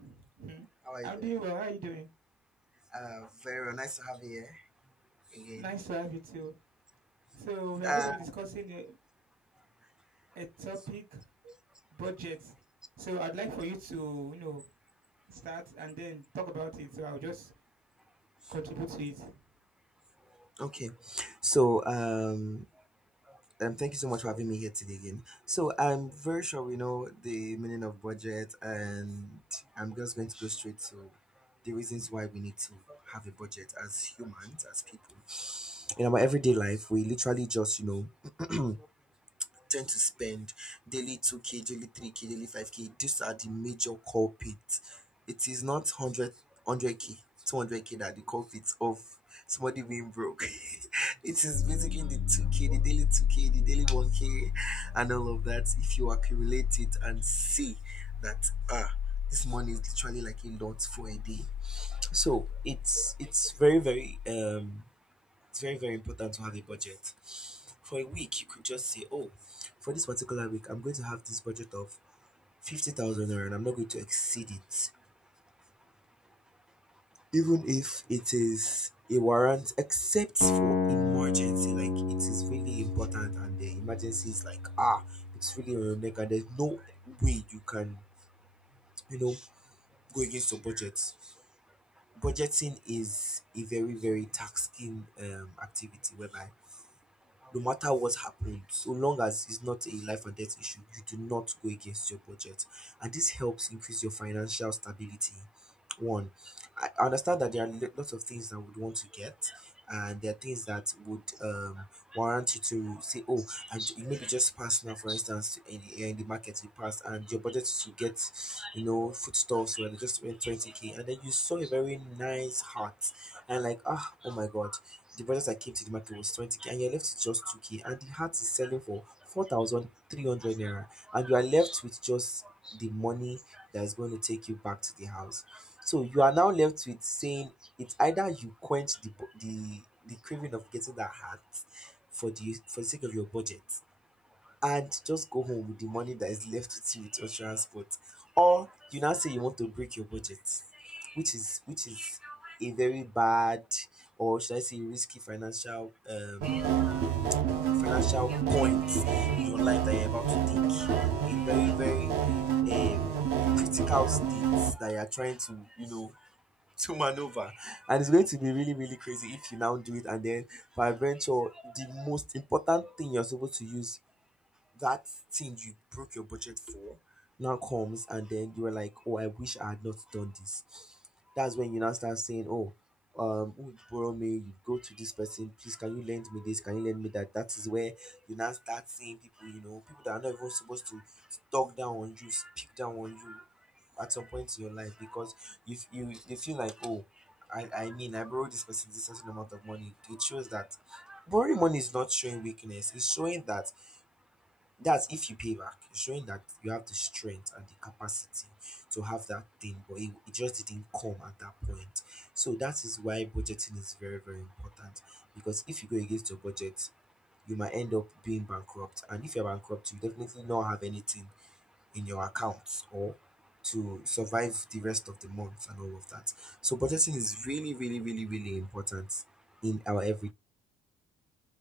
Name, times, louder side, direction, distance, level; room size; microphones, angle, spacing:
voice 1, 0.0-0.7 1.0-2.1 5.6-6.6 7.3-9.0 10.3-11.5 11.9-12.5 13.0-14.7 15.3-17.5 18.5-19.4, right 3 dB, 60° right, 1.3 m, -39 dB
voice 2, 0.9-1.3 2.9-4.6 5.3-5.7 7.8-8.2 18.6-18.8 20.6-22.6 23.3-31.1 31.7-34.8 35.3-38.1 38.4-38.8 39.7-45.0 45.4-46.3 46.7-47.2 47.5-49.0 49.3-58.4 58.7-58.9 59.3-64.8 65.5-67.0 67.3-71.9 72.6-74.9 77.3-81.9 82.2-85.0 85.4-88.0 89.1-89.5 90.1-91.3 92.2-96.5 97.4-105.4 106.0-111.8 112.1-129.0 129.3-137.5 137.8-141.4 141.7-143.6 144.6-147.8 148.4-157.0 157.8-162.4 162.7-163.0 163.4-166.1 166.8-174.0 174.8-175.0 175.3-177.0 177.4-180.9 181.4-182.7 183.1-191.0 191.5-193.5 194.0-197.0 197.5-203.7 204.8-208.3 208.6-214.5 214.8-215.2 215.4-216.9 217.5-221.3 221.9-223.1 223.6-229.2 229.6-230.3, right 1 dB, 5° right, 0.4 m, -34 dB
sound 1, 51.5-64.3, left 8 dB, 45° left, 0.5 m, -31 dB
sound 2, 80.4-86.4, left 4 dB, 80° left, 1.2 m, -32 dB
sound 3, 156.4-164.7, right 10 dB, 75° right, 0.7 m, -28 dB
3.4 x 2.2 x 3.4 m
cardioid pair, 110°, 17 cm